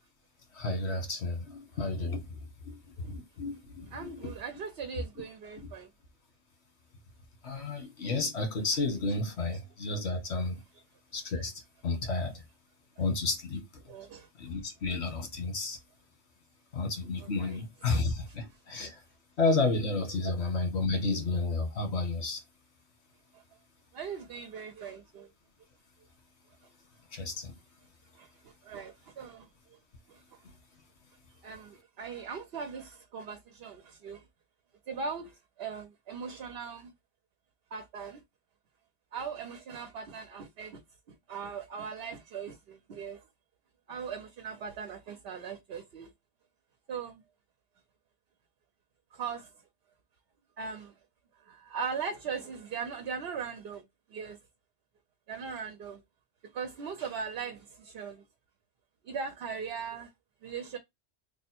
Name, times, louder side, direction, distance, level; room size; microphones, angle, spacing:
voice 1, 0.5-2.4 2.6-2.7 3.0-4.3 5.6-5.7 7.4-10.6 11.1-11.5 11.8-12.3 13.0-13.8 14.4-15.8 16.7-19.0 19.4-22.4 27.1-27.5, left 3 dB, 80° left, 1.5 m, -31 dB
voice 2, 3.9-5.9 13.9-14.3 17.2-17.6 18.7-18.8 23.3-23.4 23.9-25.3 28.2-29.8 30.1-30.2 31.4-34.2 34.9-36.9 37.7-38.2 39.1-40.8 41.3-43.2 43.9-46.1 46.9-47.2 49.1-49.5 50.6-50.9 51.5-53.8 54.1-54.4 55.3-56.0 56.5-58.2 59.0-60.1 60.4-60.8, right 6 dB, 70° right, 0.8 m, -39 dB
3.5 x 2.1 x 4.2 m
omnidirectional pair, 1.1 m